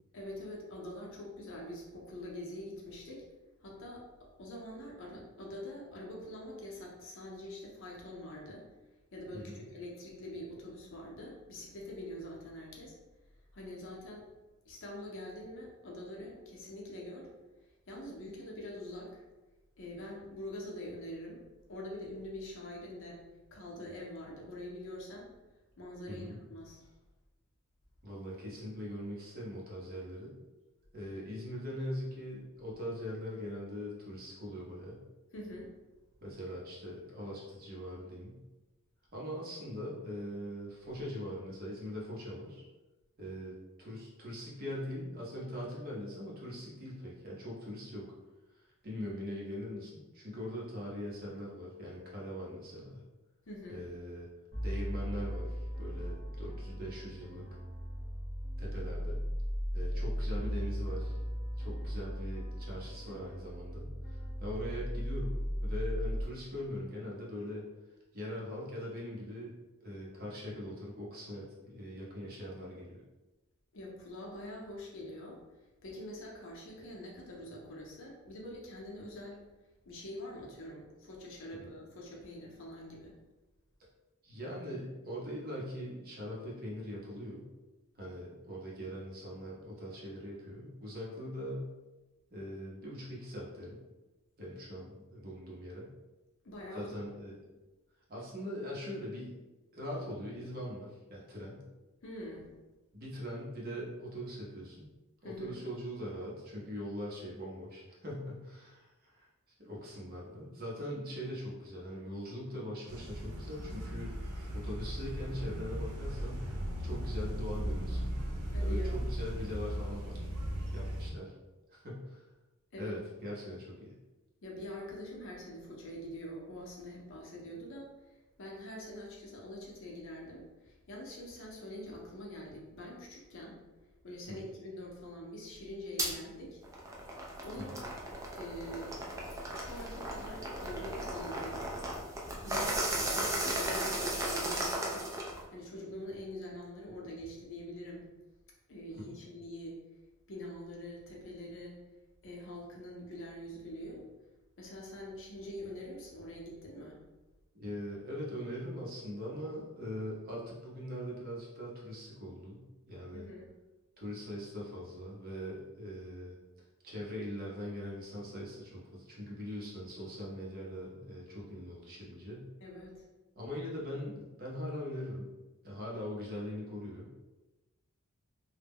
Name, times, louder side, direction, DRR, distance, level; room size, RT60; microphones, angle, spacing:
voice 1, 0.1-3.2 3.6-8.6 9.1-12.9 13.5-14.3 14.6-17.3 17.9-19.2 19.8-21.4 21.7-23.2 23.5-25.3 25.8-26.9 35.3-35.7 53.5-53.8 73.7-75.4 75.8-79.4 79.8-83.1 96.4-96.9 102.0-102.5 105.2-105.6 118.5-119.1 122.7-122.9 124.4-133.6 134.0-136.6 137.4-137.7 138.3-139.0 139.5-141.6 142.4-145.2 145.5-148.1 148.7-149.8 150.3-151.8 152.2-154.1 154.6-157.0 163.1-163.5 172.6-173.0, left 1 dB, 60° left, -2 dB, 0.6 m, -45 dB
voice 2, 9.3-9.6 26.1-26.4 28.0-30.3 30.9-35.0 36.2-38.4 39.1-42.6 43.2-48.1 48.6-53.0 53.7-54.3 54.6-57.4 58.6-59.2 59.7-61.2 61.6-67.7 68.1-69.5 69.8-73.0 84.2-87.5 88.0-91.7 92.3-93.8 94.4-95.9 96.7-97.4 98.1-99.3 99.7-101.6 102.9-104.9 105.2-109.3 109.6-114.1 114.5-116.5 116.8-118.2 118.6-120.3 120.7-121.3 121.7-122.2 122.8-123.9 134.3-134.4 137.6-137.8 148.9-149.1 157.5-163.3 164.0-166.4 166.8-172.5 173.4-175.3 175.6-177.3, equal, 45° right, -4 dB, 0.7 m, -41 dB
sound 1, 54.5-66.2, equal, 10° left, 0.8 m, -37 dB
sound 2, 112.9-121.1, equal, 85° right, 0.5 m, -37 dB
sound 3, 136.0-136.1 136.6-145.4, right 1 dB, 15° right, 0.3 m, -35 dB
2.2 x 2.0 x 3.4 m, 1.1 s
head